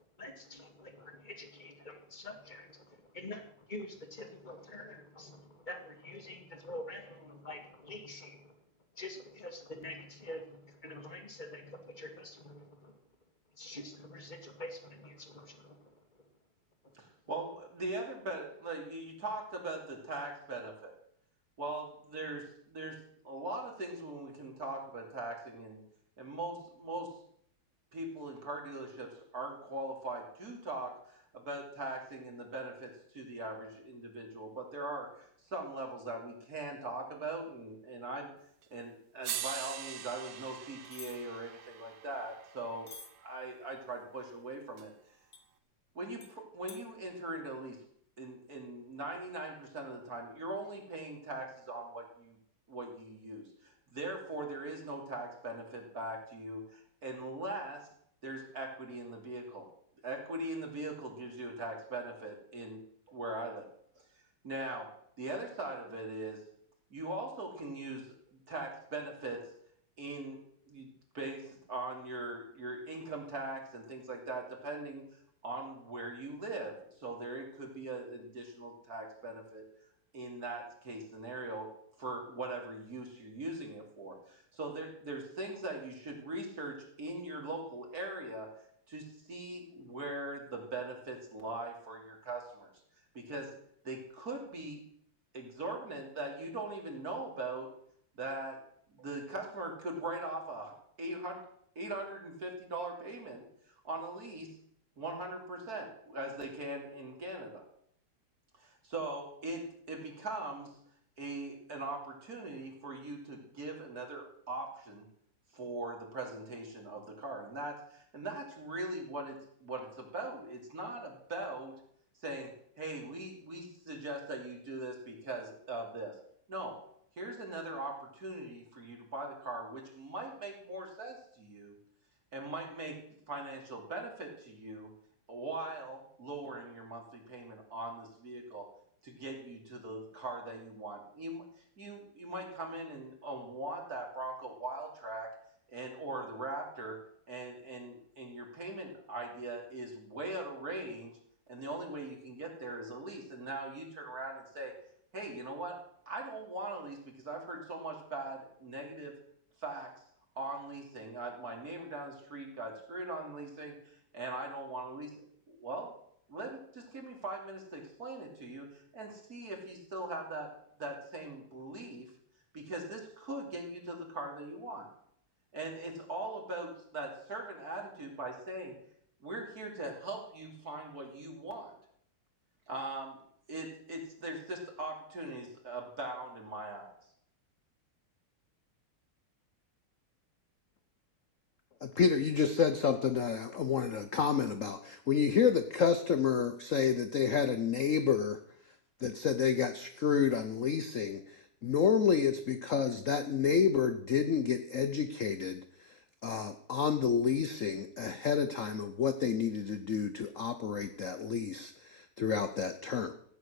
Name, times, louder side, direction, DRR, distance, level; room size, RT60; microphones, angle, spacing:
voice 1, 0.2-8.5 8.9-12.9 13.6-16.0, left 1 dB, 20° left, 6 dB, 1.9 m, -46 dB
voice 2, 16.9-20.9 21.6-25.8 26.2-27.2 27.9-38.3 38.7-42.9 43.2-44.9 45.9-47.8 48.2-52.4 52.7-57.9 58.2-59.7 60.0-63.7 64.4-64.9 65.2-66.4 66.9-69.5 70.0-70.4 70.7-70.9 71.1-75.0 75.4-79.7 80.1-81.7 82.0-88.5 88.9-92.7 93.1-93.5 93.8-94.8 95.3-97.7 98.1-98.6 98.9-101.4 101.7-103.5 103.8-104.6 105.0-107.6 108.6-110.8 111.2-115.1 115.5-121.8 122.2-126.2 126.5-126.8 127.2-131.7 132.3-133.0 133.3-134.9 135.3-138.7 139.0-145.3 145.7-151.2 151.5-154.7 155.1-155.8 156.1-159.2 159.6-159.9 160.4-163.8 164.1-166.0 166.3-170.5 170.8-172.1 172.5-174.9 175.5-178.8 179.2-181.7 182.7-183.2 183.5-186.9, right 2 dB, 45° right, 1 dB, 3.3 m, -41 dB
sound 1, 38.6-38.7 39.2-43.4 44.8-44.9, right 11 dB, 80° right, 1.7 m, -43 dB
sound 2, 40.8-41.2 42.9-43.1 45.3-45.4 46.2-46.3 46.7-46.8, left 4 dB, 40° left, 1.5 m, -48 dB
voice 3, 191.8-198.4 199.0-213.1, left 7 dB, 75° left, 10 dB, 0.7 m, -29 dB
15.5 x 9.3 x 6.5 m, 0.67 s
omnidirectional pair, 2.4 m